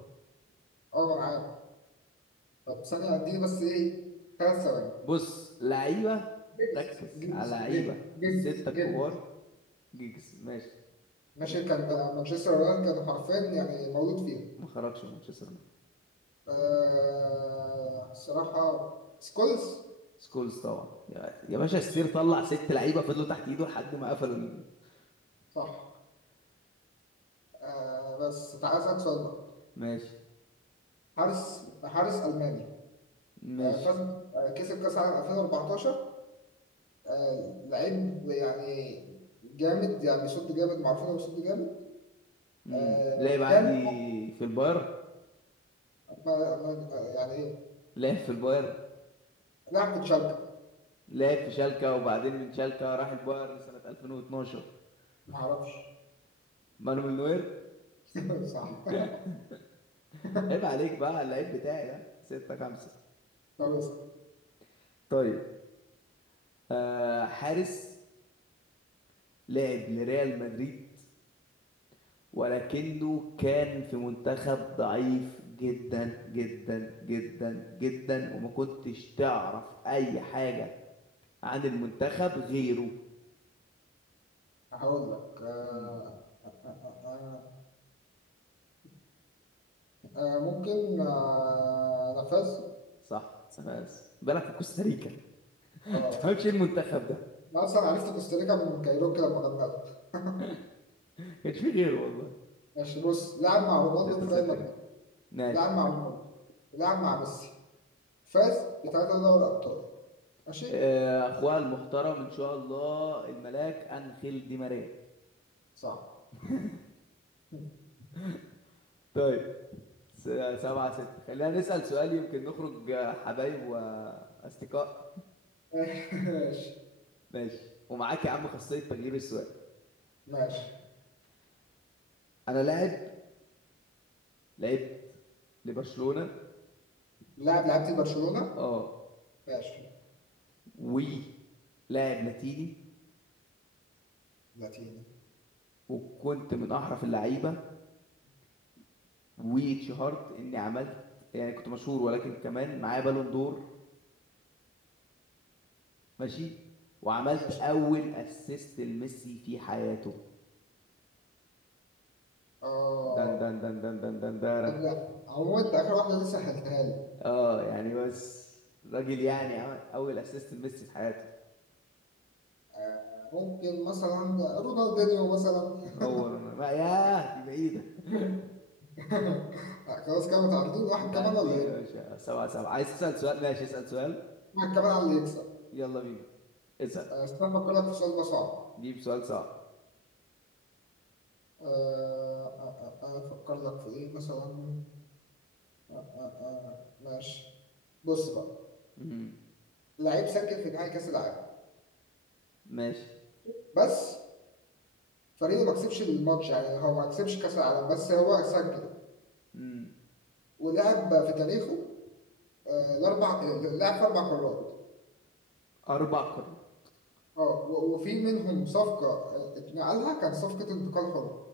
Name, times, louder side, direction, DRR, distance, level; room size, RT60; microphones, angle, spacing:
voice 1, 0.9-1.5 2.7-3.9 4.4-4.9 6.6-6.8 7.1-7.8 8.2-8.9 11.4-14.4 16.5-18.9 19.2-19.8 25.6-25.8 27.6-29.3 31.2-32.6 33.6-36.0 37.0-39.2 39.4-41.7 42.7-43.7 46.2-47.5 49.7-50.4 55.3-55.8 58.1-59.1 60.2-60.6 63.6-64.0 84.7-86.1 86.4-87.4 90.1-92.6 95.9-96.2 97.5-99.7 100.1-100.4 102.7-104.6 105.5-106.2 106.7-107.5 108.3-109.8 110.5-110.7 115.8-116.0 117.5-117.6 125.7-126.7 130.3-130.7 137.4-138.5 139.5-139.8 144.6-145.0 157.3-157.5 162.6-163.4 164.7-165.0 165.3-167.0 169.4-169.6 172.7-176.3 178.1-178.4 179.0-181.7 184.5-185.4 187.1-188.5 191.6-194.8 195.9-196.7 197.0-197.4 198.0-198.5 200.0-201.4 203.4-204.2 205.4-208.9 210.6-211.8 212.7-214.7 217.4-221.3, left 1 dB, 45° left, 2 dB, 4.2 m, -29 dB
voice 2, 5.0-6.3 7.3-8.0 8.4-8.5 8.8-9.1 9.9-10.7 11.4-11.6 14.6-15.6 20.3-24.6 29.8-30.1 33.4-33.9 42.6-44.9 48.0-48.7 51.1-54.6 56.8-57.5 58.6-59.6 60.1-60.2 60.5-62.0 62.3-62.9 65.1-65.4 66.7-67.9 69.5-70.8 72.3-80.7 81.4-82.9 85.6-85.9 93.1-93.3 93.6-95.1 95.8-97.2 100.4-100.6 101.2-102.3 104.5-104.6 105.3-105.6 110.7-114.9 116.3-116.8 118.1-118.4 119.1-119.4 120.2-124.9 127.3-127.6 127.9-129.5 130.5-130.6 132.5-133.0 134.6-134.8 135.6-136.3 138.6-138.8 140.8-141.3 141.9-142.7 145.9-147.6 149.4-150.9 151.3-153.6 156.2-156.5 157.0-160.1 163.2-164.7 167.2-168.5 168.8-171.1 176.0-178.2 181.1-184.2 185.7-186.2 186.8-187.1 188.8-189.5 199.0-199.3 202.7-203.1 209.5-209.9 215.9-216.6, left 1 dB, 25° left, 4 dB, 1.5 m, -32 dB
30.0 x 16.5 x 5.4 m, 0.99 s
head